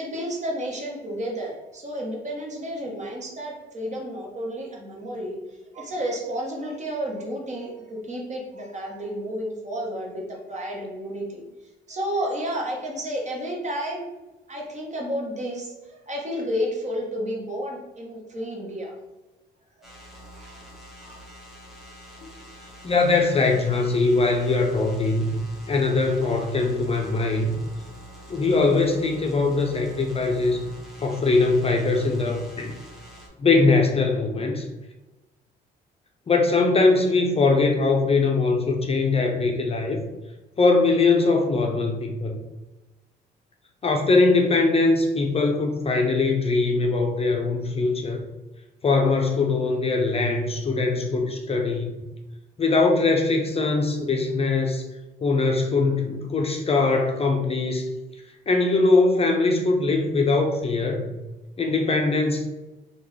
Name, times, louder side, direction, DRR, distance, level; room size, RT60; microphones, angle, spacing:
voice 1, 0.0-5.4 5.7-11.4 11.9-14.1 14.5-19.0 20.3-20.6 21.0-21.3, equal, 40° right, -1 dB, 1.0 m, -31 dB
sound 1, 19.8-33.3, equal, ahead, 1.0 m, -46 dB
voice 2, 22.8-27.6 28.3-30.7 31.0-32.7 33.4-34.7 36.3-40.0 40.6-42.4 43.8-48.2 48.8-52.0 52.6-54.8 55.2-57.9 58.5-61.2 61.6-62.5, left 3 dB, 30° left, 2 dB, 0.5 m, -21 dB
3.4 x 2.3 x 3.2 m, 1.1 s
cardioid pair, 75°, 19 cm